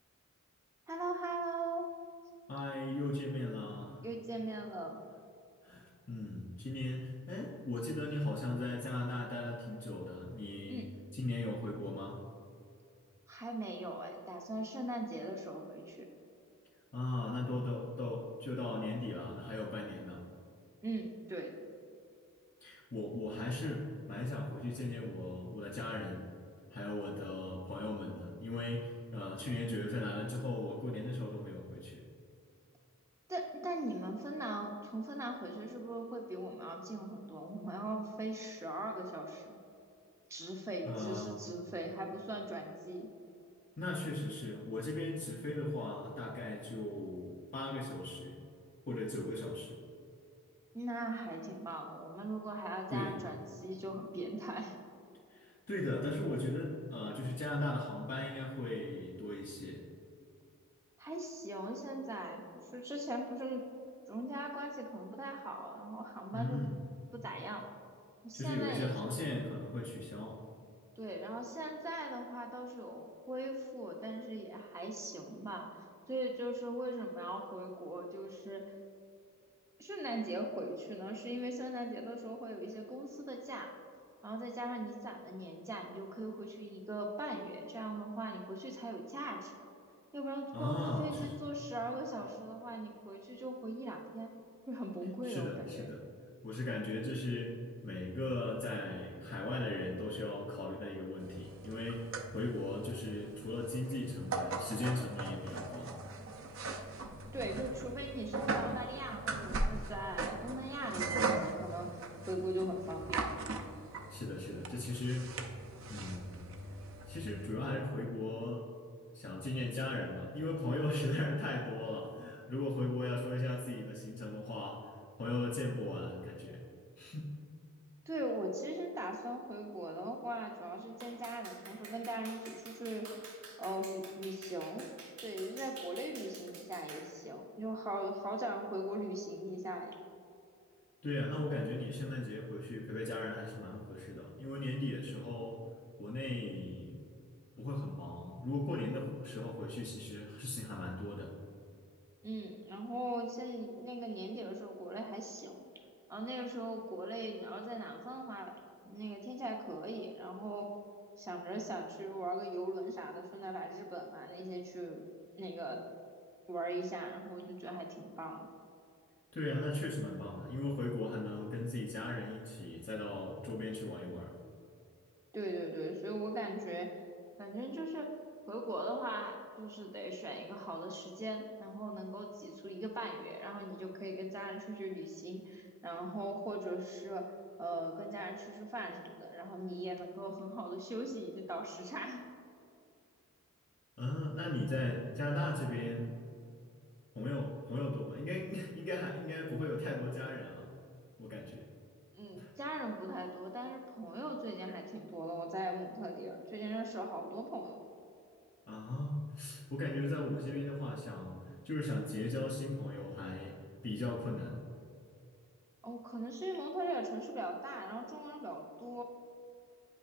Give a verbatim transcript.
h e l l o h e l l o 嗨，又见面了。又见面了。嗯，今年，哎，我记得你好像在加拿大待了挺久的，你嗯，今年有回国吗？还没有哎，打算圣诞节的时候回去。啊，那都都都就到年底了，那还有半年呢。嗯，对。我我还是蛮想回去见见我我的家人，还有我的朋友们的，因为呃去年九月份来了之后，我过年的时候都没有回去。但但你们芬兰从芬兰回去是不是会比我们要近很多？我们要飞十二个小时，直飞，只是呃，直飞，还不算转机。那确实是我这边直飞的话，大概就八个小时或者九个小时。那还挺棒的。我们如果还要加对，转机，就很变态。对的，但是我觉得呃，就是加拿大的航班应该会多一些。还行，现在就之前不是中加关系可能不太好，然后航班就嗯，不咋样。就是有一些现在也是。航线可能会取消。对，然后现在的话倒是有恢复，但是也还行吧。所以就是为什么要回国，就是圣诞节回去呢？是因为圣诞节的时候会有一些公司的假，然后再加上你攒的年假，你就可以回去一个半月。这样的话，你回去才有价值。要不然光坐飞啊，是机坐十二个小时的话，你回去就回一两天，会很崩溃的，我是的，感觉。是的，我是感觉这是每个在海外的人都需要考虑的一个问题，因为回国就是除了经济成本，时间成本也比较高。对，就除非你是在澳大利亚或者是在东南亚这种地方，可能回国就很方便。是的，是的，这其实，嗯，其实主要还是回国想见见家人吧，因为朋友实在是太多了。如果回国要说一下自己的行程的话，朋友都见不完，感觉。对，我其实打算回国的话，主要是见家人，同时跟家人一起出去，呃，旅旅行。对，在国内旅行一下也行，就好好想回国旅行一下呀。对呀，那我感觉你圣诞节回去陪陪家人还是蛮合适的，因为年底的时候国内不会很忙，如果过年的时候回去，其实事情还蛮多的。嗯，然后现在那个年底的时候，国内还行，然后那个时候国内你要在南方的话，那个天气还可以，然后想着想去玩个游轮啥的，顺带把日本啊那些去那个玩一下，然后我就觉得还挺棒对呀，那确实蛮棒的，因为回国还能跟自己家人一起再的。到周边去玩一玩。对对对，所以我感觉，反正就是回国的话，就是得选一个好的时间，然后能够挤出一个半月，然后你就可以跟家人出去旅行，然后或者是呃跟家人吃吃饭什么的，然后你也能够很好的休息，以及倒时差。嗯，那你在加拿大这边朋友朋友多吗？应该应该还应该不会有太多家人啊，我感觉。嗯，家人不太多，但是朋友最近还挺多的。我在蒙特利尔最近认识了好多朋友。啊，我感觉在我们这边的话，想就是想结交新朋友还比较困难。哦，可能是因为蒙特利尔城市比较大，然后中国人比较多。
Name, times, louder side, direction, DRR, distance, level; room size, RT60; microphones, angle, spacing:
voice 1, 0.9-1.9 4.0-5.0 10.7-10.9 13.3-16.0 20.8-21.5 33.3-39.6 40.3-43.1 50.7-54.8 61.0-62.4 62.7-63.7 64.1-66.6 67.1-67.7 68.2-68.9 71.0-75.7 76.1-78.7 79.8-83.7 84.2-89.5 90.1-94.3 94.7-95.9 107.3-112.0 112.3-113.3 128.1-133.3 133.6-134.9 135.2-139.9 152.2-155.6 156.1-158.5 158.8-160.7 161.2-165.1 165.4-165.8 166.5-168.5 175.3-176.9 177.4-178.1 178.5-187.2 187.6-192.2 202.1-207.8 215.8-219.0, right 1 dB, 15° right, 2 dB, 0.5 m, -40 dB
voice 2, 2.5-4.0 5.6-12.2 16.9-20.2 22.6-26.3 26.7-32.0 40.8-41.4 43.8-48.4 48.9-49.8 52.9-53.2 55.3-59.9 66.3-66.8 68.3-70.4 90.5-91.3 95.2-96.0 96.4-105.9 114.1-115.3 115.9-116.3 117.1-118.7 119.1-124.9 125.2-126.6 127.0-127.3 141.0-145.6 146.0-147.0 147.6-151.3 169.3-174.3 194.0-196.2 197.2-200.7 201.2-201.7 202.3-202.5 208.7-214.6, left 2 dB, 35° left, -3 dB, 0.5 m, -38 dB
sound 1, 101.2-117.5, right 3 dB, 60° right, 0.5 m, -40 dB
Clapping, 131.0-137.1, right 5 dB, 80° right, 1.1 m, -51 dB
8.8 x 5.6 x 2.5 m, 2.5 s
head